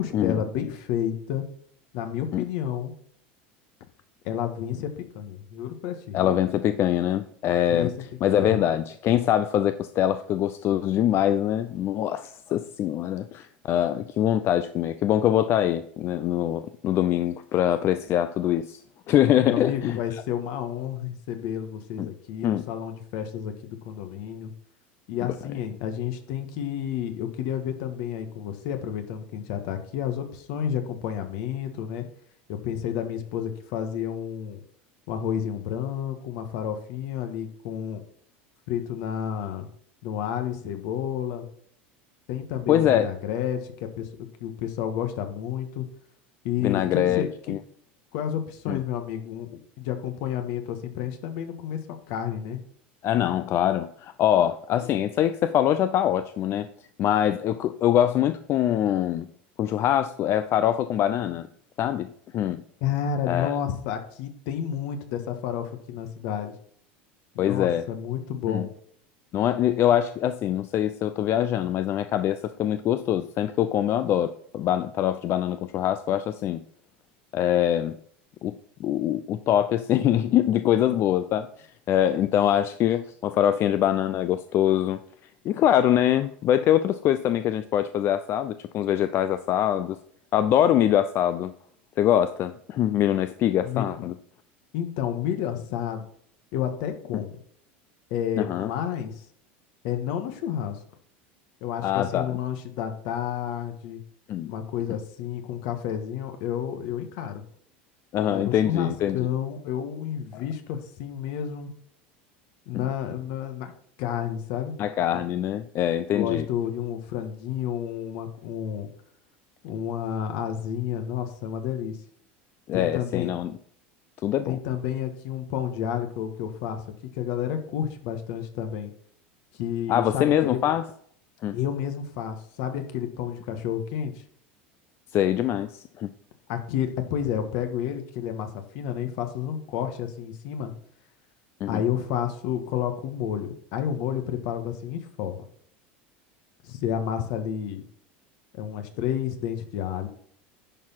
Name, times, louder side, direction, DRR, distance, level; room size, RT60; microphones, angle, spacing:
voice 1, 0.0-1.4 1.9-2.9 4.2-6.2 7.7-7.9 8.3-8.6 19.4-24.5 25.1-32.0 32.5-34.6 35.1-38.0 38.7-39.7 40.0-41.5 42.3-44.1 44.4-45.9 46.4-47.3 48.1-49.5 49.8-52.6 62.8-66.5 67.3-68.7 93.6-94.1 94.7-96.0 96.5-97.4 98.1-99.2 99.8-100.8 101.6-104.0 104.5-107.4 108.3-111.7 112.7-113.7 114.0-114.7 116.1-118.9 119.6-122.0 122.7-123.3 124.4-126.8 127.1-128.9 129.5-130.6 131.5-134.1 136.5-140.7 141.7-145.4 146.6-147.8 148.5-150.1, left 9 dB, 65° left, 8 dB, 1.5 m, -30 dB
voice 2, 6.1-7.9 8.2-18.8 19.1-20.0 22.0-22.1 22.4-22.6 42.7-43.1 46.6-47.6 48.7-48.8 53.0-56.7 57.0-59.3 59.6-61.5 61.8-62.6 63.3-63.6 67.4-67.9 68.5-68.7 69.3-76.6 77.3-77.9 78.4-85.0 85.4-90.0 90.3-91.5 92.0-94.1 98.4-98.7 101.8-102.4 104.3-104.5 108.1-109.2 110.3-110.4 112.7-112.8 114.8-116.5 122.7-123.5 124.2-124.6 129.9-130.8 131.4-131.6 135.1-136.1 141.6-141.8, left 11 dB, 45° left, 12 dB, 0.5 m, -24 dB
11.0 x 4.6 x 5.7 m, 0.63 s
supercardioid pair, 110°, 6 cm